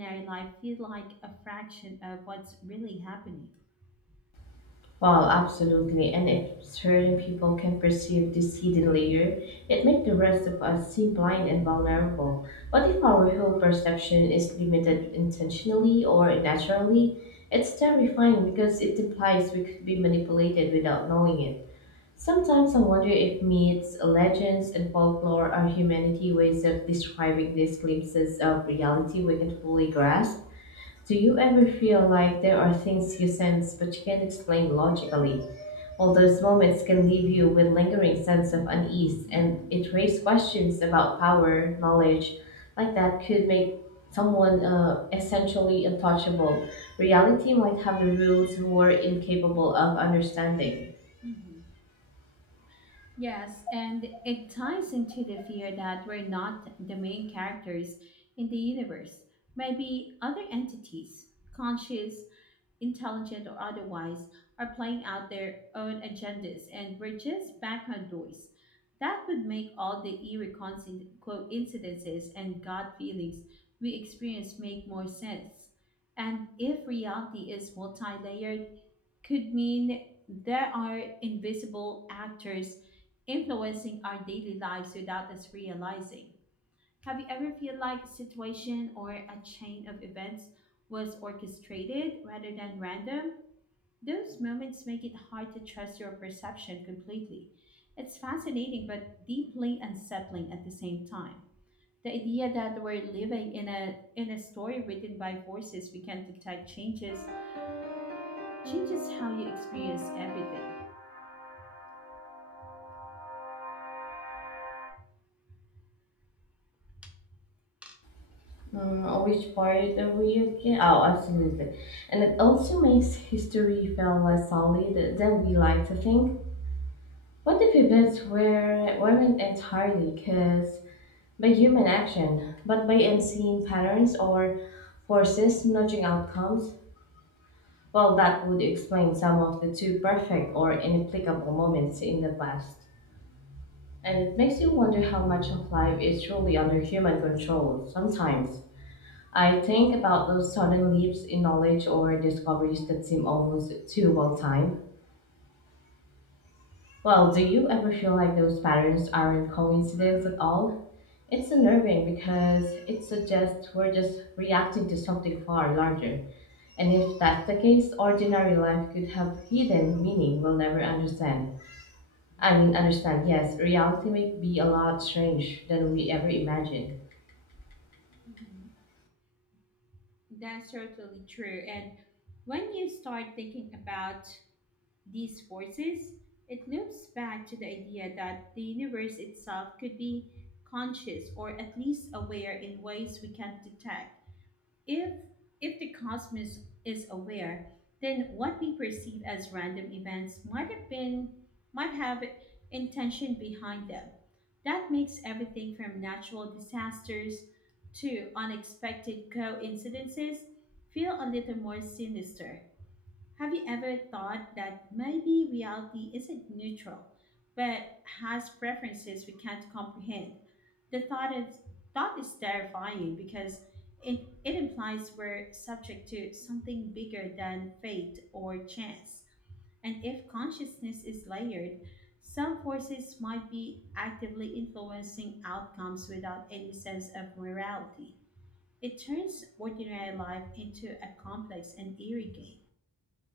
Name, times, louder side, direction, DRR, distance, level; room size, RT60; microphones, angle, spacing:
voice 1, 0.0-3.5 51.2-51.6 52.7-52.9 53.2-56.5 56.8-59.1 59.6-61.2 61.5-62.5 62.8-68.4 69.0-75.5 76.2-78.6 79.2-80.0 80.3-82.7 83.3-86.2 87.0-90.4 90.9-93.3 94.0-97.4 97.7-99.0 99.3-101.3 102.0-107.7 108.6-110.6 117.0-117.1 117.8-118.0 178.3-178.7 180.3-181.9 182.5-184.4 185.1-186.0 186.5-190.2 190.7-194.0 194.9-195.1 195.6-196.6 196.8-197.6 198.0-201.3 201.7-202.3 202.7-204.1 204.6-207.4 207.9-210.4 210.9-212.6 213.4-217.0 217.6-220.3 220.9-221.5 221.9-223.6 224.0-228.1 228.3-229.0 229.8-232.0 232.2-238.1 238.8-242.6, equal, 5° right, 2 dB, 0.5 m, -37 dB
voice 2, 5.0-6.4 6.7-17.1 17.5-21.5 22.3-30.3 30.7-33.6 33.9-43.6 44.1-50.9 118.7-126.3 127.5-130.6 131.4-136.6 137.9-142.6 144.0-148.4 149.3-152.8 153.1-153.6 153.9-154.7 157.0-160.7 161.3-162.8 163.1-163.5 163.7-164.1 164.4-166.2 166.8-171.8 172.4-176.9, left 1 dB, 80° left, 2 dB, 0.8 m, -24 dB
sound 1, 107.1-114.9, equal, 20° right, 1.0 m, -41 dB
5.9 x 2.3 x 2.3 m, 0.62 s
wide cardioid pair, 55°, 47 cm